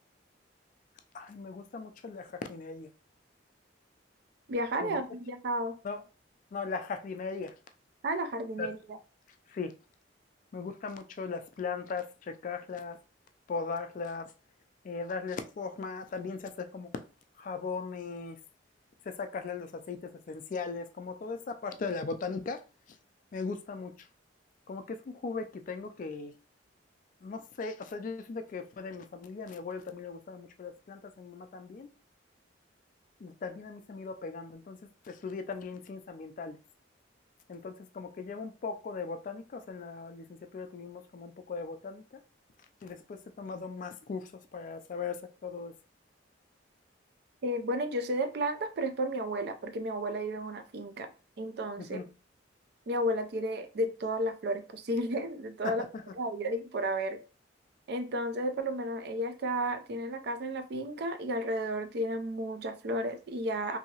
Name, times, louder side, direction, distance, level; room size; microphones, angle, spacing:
voice 1, 1.1-2.9 4.8-5.0 5.8-6.0 6.5-7.5 8.6-8.7 9.5-9.7 10.5-13.0 13.5-14.3 14.8-16.9 17.4-18.4 19.1-22.6 23.3-24.1 24.7-26.3 27.2-31.9 33.2-34.8 35.0-36.6 37.5-42.2 42.8-45.7 51.8-52.1 55.6-55.7, left 4 dB, 45° left, 0.3 m, -38 dB
voice 2, 4.5-5.8 8.0-8.8 47.4-51.1 51.4-52.0 52.9-55.8 56.2-57.2 57.9-63.8, right 1 dB, 60° right, 0.4 m, -32 dB
2.8 x 2.7 x 2.8 m
head